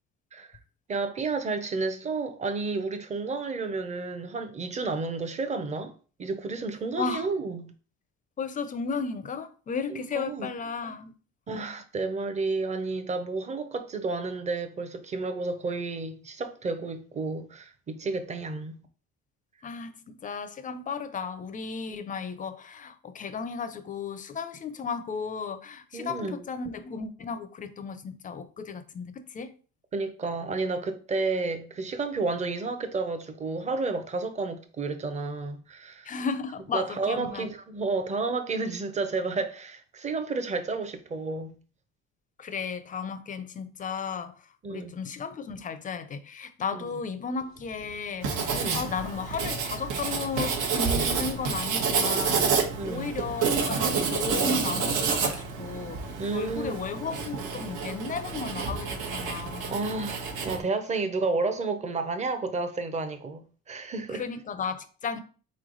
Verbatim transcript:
야, 삐야, 잘 지냈어? 아니, 우리 종강하려면은 한 이 주 남은 거 실감나? 이제 곧 있으면 종강이야. 와, 벌써 종강인가? 왜 이렇게 세월 그니까. 빨라? 아, 내 말이, 아니, 나 뭐 한 것 같지도 않은데 벌써 기말고사 거의 시작되고 있고, 미치겠다, 양. 아, 진짜 시간 빠르다. 우리 막 이거 어, 개강해가지고 수강 신청하고 시간표 음, 짜는데 고민하고 그랬던 거 진짜 엊그제 같은데, 그치? 그니까. 아니, 나 그때 그 시간표 완전 이상하게 짜가지고 하루에 막 다섯 과목 듣고 이랬잖아. 나 맞아, 다음 학기, 기억나. 어, 다음 학기는 진짜 제발 시간표를 잘 짜고 싶어. 그래, 다음 학기엔 진짜 우리 좀 응, 시간표 좀 잘 짜야 돼. 응, 나도 이번 학기에 아, 응, 나는 뭐 하루에 다섯 과목 듣는 건 아니지만 응, 오히려 과목이 너무 많아져가지고 결국에 응. 월화수목 좀 맨날 맨날 나가게 됐잖아. 아, 야, 대학생이 누가 월화수목금 나가냐? 고등학생도 아니고. 그러니까 나 직장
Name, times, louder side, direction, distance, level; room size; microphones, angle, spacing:
voice 1, 0.9-5.9 6.2-7.7 9.9-10.5 11.5-18.7 21.9-22.0 25.9-26.4 29.9-36.1 36.7-41.6 44.6-44.9 46.7-46.9 48.5-48.8 52.8-53.2 56.2-56.9 59.7-64.2, right 3 dB, 20° right, 0.6 m, -31 dB
voice 2, 8.4-11.1 19.6-29.5 36.0-37.5 42.4-44.3 44.7-52.5 52.8-56.0 56.3-59.7 64.1-65.2, left 5 dB, 25° left, 0.4 m, -34 dB
Slam, 47.4-52.1, right 5 dB, 65° right, 1.4 m, -39 dB
Writing, 48.2-60.6, right 5 dB, 85° right, 1.2 m, -29 dB
4.2 x 3.2 x 3.8 m
cardioid pair, 135°, 31 cm